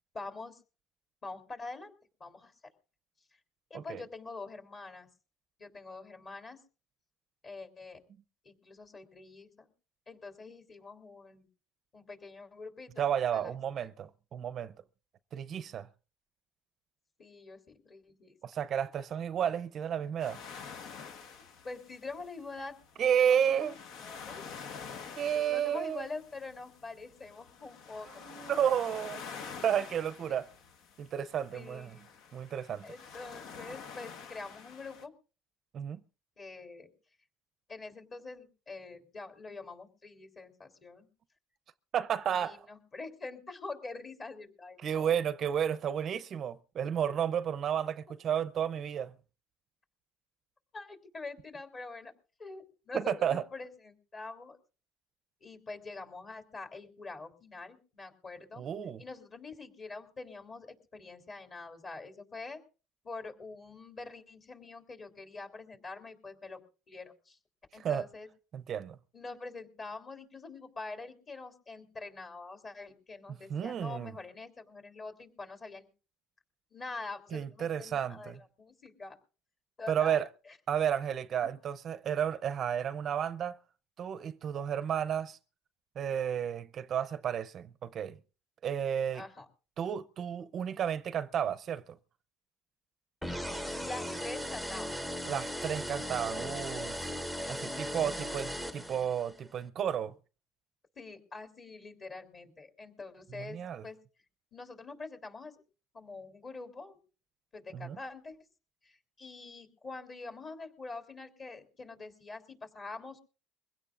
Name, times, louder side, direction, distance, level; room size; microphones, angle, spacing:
voice 1, 0.1-0.6 1.2-2.5 3.7-5.1 5.6-6.6 7.4-8.0 8.4-9.7 10.1-11.5 11.9-13.0 13.3-13.5 17.2-17.6 17.8-18.3 21.6-24.5 25.0-28.2 30.3-30.4 31.5-32.0 32.8-35.1 36.4-36.9 37.7-41.1 42.3-45.1 50.7-52.1 52.4-54.6 55.4-58.6 59.0-62.6 63.0-66.6 66.9-67.4 67.7-68.3 69.1-75.9 76.7-79.2 79.8-80.6 81.4-81.5 89.1-89.4 93.8-94.9 97.4-97.7 98.1-98.5 100.9-104.0 104.5-105.5 105.9-107.0 107.5-108.4 108.8-113.2, left 3 dB, 35° left, 3.4 m, -45 dB
voice 2, 13.0-14.7 15.3-15.9 18.4-20.4 23.0-23.8 25.2-26.1 28.2-29.3 29.6-30.5 31.0-32.0 32.3-32.9 35.7-36.0 41.9-42.7 44.8-49.1 52.9-53.4 58.6-59.0 67.8-68.0 68.5-69.0 73.5-74.1 77.3-78.4 79.9-80.3 80.7-83.6 84.0-85.4 86.0-88.2 88.6-89.2 89.8-92.0 95.3-97.0 97.5-100.2 103.4-103.8 107.7-108.0, right 9 dB, 40° right, 0.6 m, -32 dB
sound 1, 20.2-35.1, left 6 dB, 65° left, 1.4 m, -48 dB
sound 2, 93.2-99.4, equal, 5° left, 1.0 m, -37 dB
23.0 x 16.5 x 2.5 m
cardioid pair, 120°, 0 cm